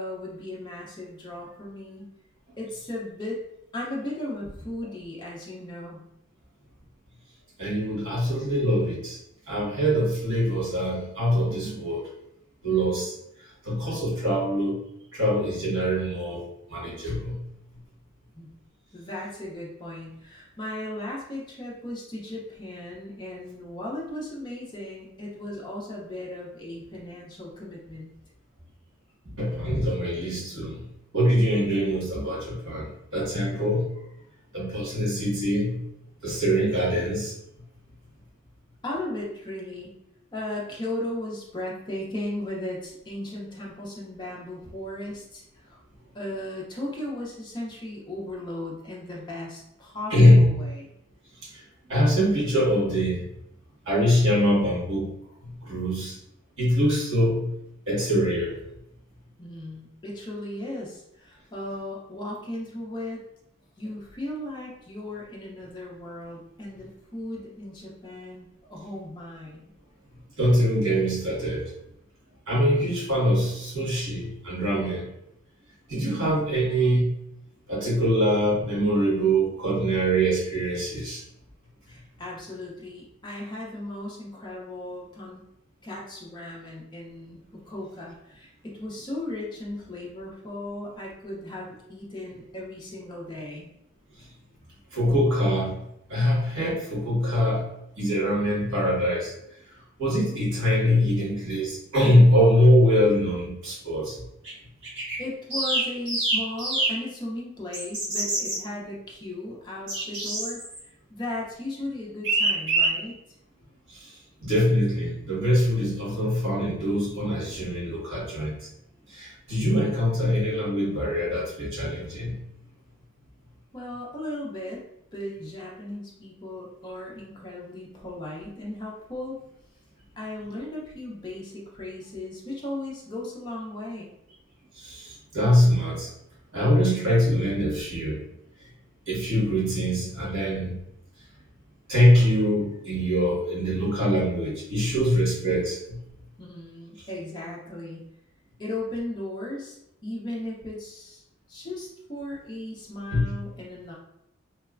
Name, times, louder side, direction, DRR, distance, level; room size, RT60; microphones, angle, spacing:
voice 1, 0.0-2.1 2.6-3.4 3.7-6.0 18.3-18.6 18.9-28.1 38.8-39.9 40.3-45.8 46.1-50.9 59.4-63.2 63.8-69.6 81.9-85.4 85.8-93.7 105.2-113.4 123.7-124.8 125.1-129.4 130.2-134.1 146.4-148.0 148.6-151.2 151.5-153.9, left 1 dB, 25° left, -3 dB, 0.6 m, -36 dB
voice 2, 7.6-9.2 9.5-12.1 12.6-13.1 13.6-14.8 15.1-17.4 29.3-30.9 31.1-33.9 34.5-35.8 36.2-37.3 50.1-50.4 51.4-51.6 51.9-53.2 53.9-55.1 55.4-56.2 56.6-57.5 57.9-58.5 70.4-71.7 72.5-75.1 75.9-77.1 77.7-81.2 94.9-95.8 96.1-97.7 98.0-99.3 100.0-104.2 113.9-114.1 114.4-118.5 119.1-122.3 134.8-136.1 136.5-138.2 139.1-140.8 141.9-146.0 153.1-153.2, equal, 85° right, -5 dB, 1.4 m, -23 dB
song thrush, 104.4-104.5 104.8-105.2 105.5-106.9 107.7-108.6 109.9-110.8 112.2-112.9, right 2 dB, 65° right, 1.4 m, -25 dB
3.1 x 2.1 x 2.3 m, 0.77 s
head